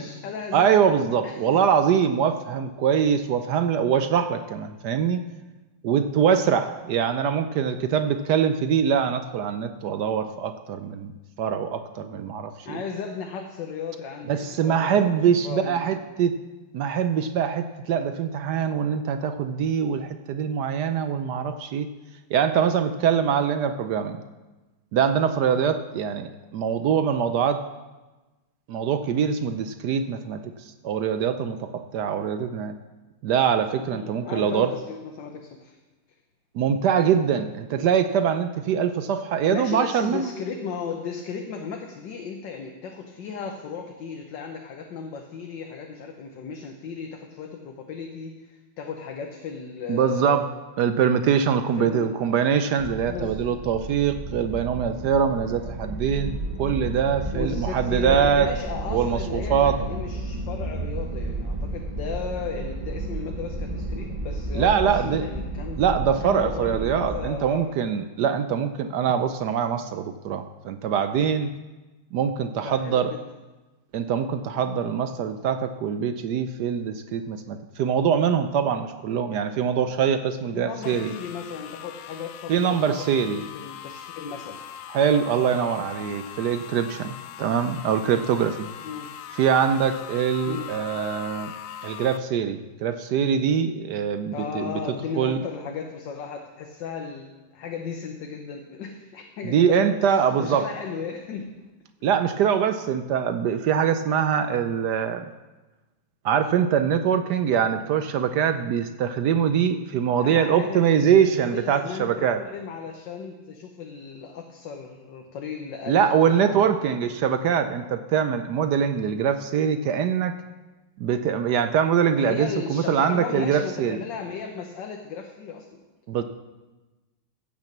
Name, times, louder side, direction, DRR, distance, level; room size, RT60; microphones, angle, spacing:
voice 1, 0.0-0.9 1.2-1.6 6.4-6.6 12.6-15.1 15.4-15.8 32.1-32.3 33.9-35.8 39.5-50.5 51.8-52.1 53.0-53.4 57.3-65.8 66.2-67.7 72.6-73.3 80.5-84.6 88.8-89.2 90.5-90.7 94.3-101.5 110.1-116.7 122.2-125.8, left 6 dB, 65° left, 3 dB, 1.5 m, -35 dB
voice 2, 0.5-5.2 5.8-11.1 11.4-12.8 14.3-16.4 16.7-21.9 22.3-24.2 24.9-27.6 28.7-32.7 33.2-34.7 36.5-40.3 49.9-50.5 50.8-58.5 58.9-59.8 64.5-65.2 65.8-71.5 72.1-73.1 73.9-81.1 82.5-83.4 84.9-88.7 89.3-91.5 91.8-94.7 95.2-95.4 99.4-100.7 102.0-105.2 106.2-112.4 115.9-120.3 121.0-124.0 126.1-126.2, right 8 dB, 70° right, 9 dB, 1.0 m, -23 dB
sound 1, 52.8-67.3, right 2 dB, 25° right, 0.7 m, -32 dB
sound 2, 80.8-92.2, left 10 dB, 80° left, 0.9 m, -40 dB
15.0 x 6.2 x 7.2 m, 1.2 s
omnidirectional pair, 2.3 m